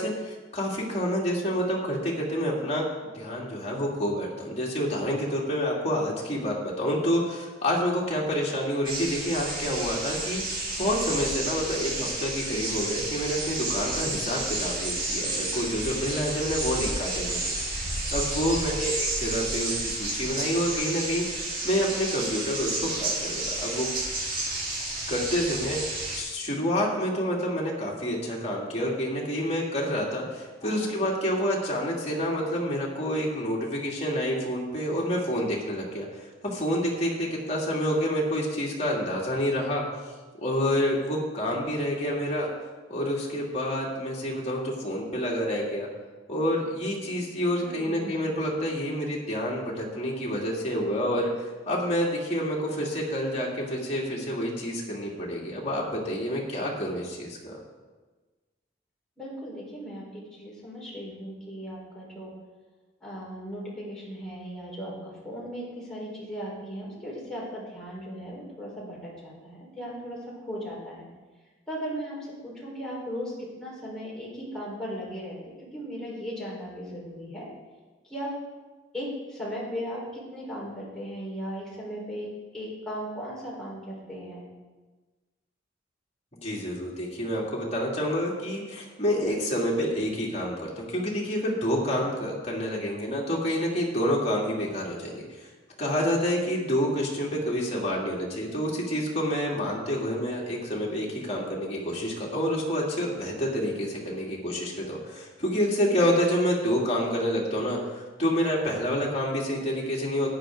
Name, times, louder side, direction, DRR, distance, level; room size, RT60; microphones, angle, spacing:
voice 1, 0.0-17.4 17.8-21.2 21.6-23.9 25.1-25.8 26.1-39.8 40.4-42.5 42.9-45.9 46.3-51.3 51.7-57.6 86.3-95.2 95.8-107.8 108.2-110.3, equal, 35° left, -3 dB, 2.7 m, -28 dB
sound 1, 8.8-26.2, right 2 dB, 55° right, 4.1 m, -31 dB
voice 2, 30.6-31.0 47.6-48.3 59.2-62.3 63.0-71.1 71.7-75.4 75.7-77.4 78.0-78.3 78.9-84.4 107.6-107.7, equal, 5° left, -6 dB, 4.3 m, -37 dB
14.0 x 10.0 x 3.8 m, 1.3 s
head